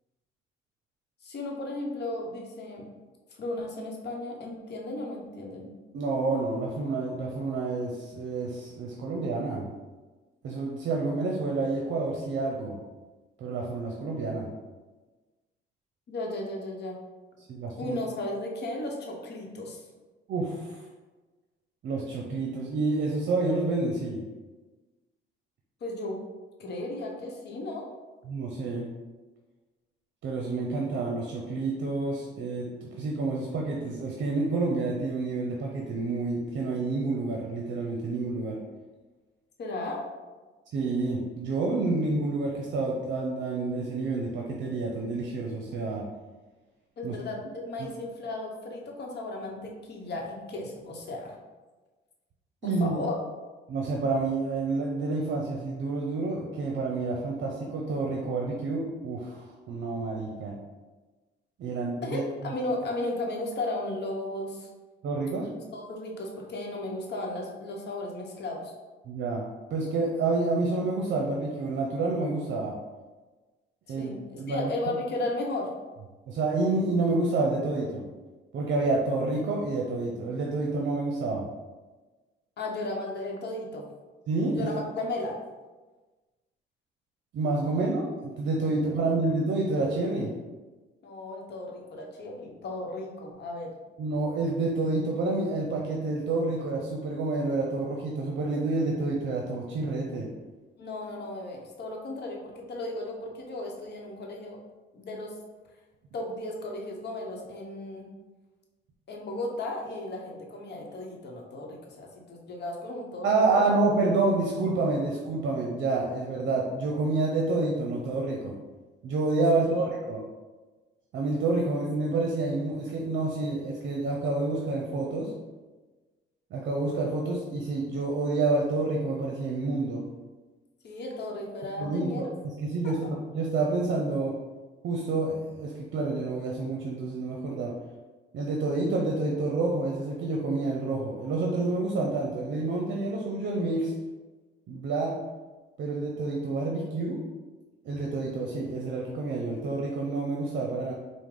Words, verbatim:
Si uno, por ejemplo, dice frunas en España, ¿entienden o no entienden? No, no, la fruna, la fruna es, es, es colombiana. Eso, si algo en Venezuela y Ecuador, sí algo, pero la fruna es colombiana. Ya, ya, ya, ya, ya. Sí, las Uy, frunas. no, ¿sabes de qué? Los choclitos. Uf, los choclitos. ¿Y esos todavía los venden? Sí. Pues yo creería que sí, ¿no? No sé, pero eso me encantaban, los choclitos. Eh, t- pues sí, como esos paquetes. Es que en Colombia tiene un nivel de paquete muy, que no hay en ningún lugar, literalmente en ningún lugar. ¿Será? Sí, yo en ningún lugar que he estado tan- en ese nivel de paquetería tan delicioso, o sea, Es los, verdad, de maíz inflado frito con sabor a mantequilla y queso. O sea, por y favor. no sé, para mí en la- de la infancia, así duros, duro, que para mí era fantástico, todo rico barbecue, uff, no, marica, eran A mí no, a mí nunca me gustaron los, ¿los ricos? los todos ricos porque no me gustaban las, los sabores mezclados. Ya, pues que a mí, a mí solo me gustaba el barbecue, el natural no me gustaba, el, Sí, el sí, el barbecue, barbecue era el mejor. o sea, y, y no me gustaba el de todito, porque había todo rico y de todito, el de todito no me gustaba. Ah, yo era más de todito. ¿Sí? Yo era más gomela. Más gomelo, de todito, para mí el de todito era cherry. No, el todo rico era chévere, todo rico. A ver, No, el de todito para mí, el paquete del todo rico era súper gomelo, era todo rojito, súper lindo y el de todito era todo chirrete. no, no, no, bebé, es todo lo contrario, porque te lo digo yo, porque yo estudié en un colegio de los top diez colegios gomelos en, en Bogotá y la gente comía de todito, no todo rico. O sea, si tú llegabas con un todo rico Ah, ah, era... no, perdón, discúlpame, discúlpame, ya, es verdad, yo comía de todito, no todo rico. Yo odiaba el todo Sí, rico. A mí el todo rico me, me parecía, inmu- es que, no, sí, es que acabo de buscar en fotos, acabo de buscar fotos y sí, yo odiaba el todo rico, me parecía inmundo. sí, el todo rico era de Bonito. mierda. Es que sí, yo estaba, yo estaba pensando justo, eh, es que claro, yo no voy hace mucho, entonces no me acordaba. El de todito, el de todito rojo, ese es el que yo comía, el rojo. Los otros no me gustaban tanto. El limón tenía lo suyo, el mix, bla, pero el de todito barbecue, el de todito, sí, ese era el que comía yo. El todo rico no me gustaba para nada.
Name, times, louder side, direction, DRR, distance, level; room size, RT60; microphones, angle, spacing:
voice 1, 1.2-2.8 3.3-5.7 16.1-17.0 17.8-19.8 25.8-26.2 26.6-27.9 39.6-40.1 47.0-51.4 52.6-53.2 62.0-64.7 65.4-68.7 73.9-75.7 82.6-83.9 84.5-85.4 91.0-93.7 100.8-104.6 104.9-105.3 106.1-108.1 109.1-113.7 119.5-119.9 130.8-132.3 132.8-132.9, left 2 dB, 55° left, 0 dB, 0.9 m, -35 dB
voice 2, 5.9-9.6 10.4-12.8 13.4-14.5 17.5-18.0 20.3-20.8 21.8-24.2 28.3-28.9 30.2-38.6 40.7-46.0 47.0-47.1 52.6-53.0 53.7-60.6 61.6-62.5 65.0-65.5 69.0-69.4 69.7-72.8 73.9-74.7 76.3-78.0 78.5-81.4 84.3-84.7 87.3-90.3 94.0-100.3 113.2-118.6 119.0-120.2 121.1-125.3 126.5-130.0 131.8-134.4 134.8-137.7 138.3-143.9 144.7-145.2 145.8-147.2 147.8-150.9, right 3 dB, 65° right, -1 dB, 0.6 m, -28 dB
4.8 x 2.1 x 3.7 m, 1.3 s
cardioid pair, 90°, 20 cm